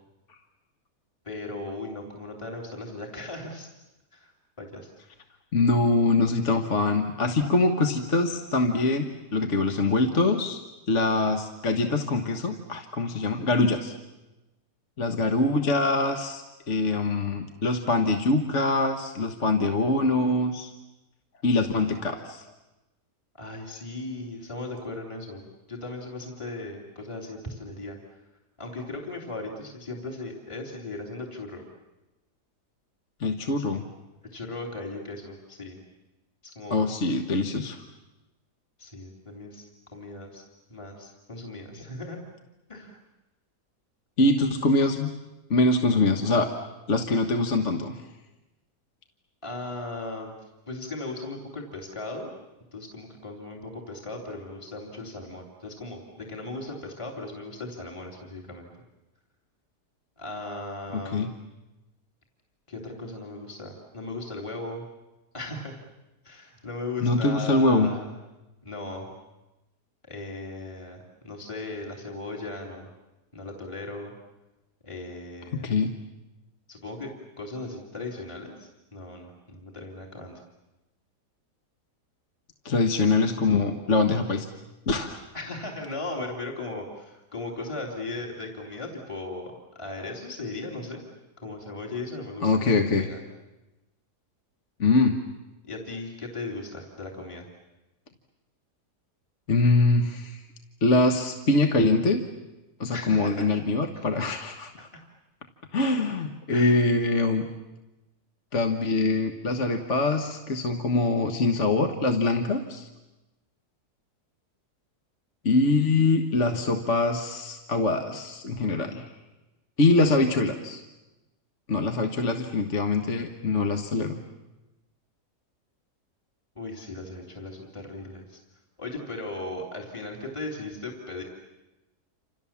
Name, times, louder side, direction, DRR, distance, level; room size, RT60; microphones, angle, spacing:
voice 1, 1.2-3.7 4.1-4.3 4.6-5.0 23.3-28.0 28.6-31.6 34.3-35.8 36.4-36.9 38.8-40.4 40.7-42.2 42.7-43.0 49.4-50.3 50.7-52.3 52.7-58.7 60.2-61.3 62.7-64.9 65.3-65.8 66.2-68.1 68.6-69.1 70.1-72.9 73.3-74.1 74.8-75.7 76.7-77.1 77.4-80.4 85.3-91.0 91.4-93.2 95.7-97.5 102.9-103.5 104.8-104.9 106.5-106.8 126.5-128.4 128.8-131.2, left 2 dB, 15° left, 0 dB, 2.9 m, -37 dB
voice 2, 5.5-10.6 10.9-13.9 15.0-20.7 21.4-22.4 33.2-33.8 36.7-37.8 44.2-45.1 45.5-46.5 46.9-47.9 60.9-61.3 67.0-67.9 75.5-75.9 82.6-84.5 84.9-85.2 92.4-93.1 94.8-95.2 99.5-100.4 100.8-102.2 102.8-104.7 105.7-107.5 108.5-112.9 115.4-119.1 119.8-120.8 121.7-124.2, left 3 dB, 45° left, 5 dB, 1.6 m, -24 dB
29.0 x 26.5 x 7.2 m, 1.0 s
omnidirectional pair, 1.8 m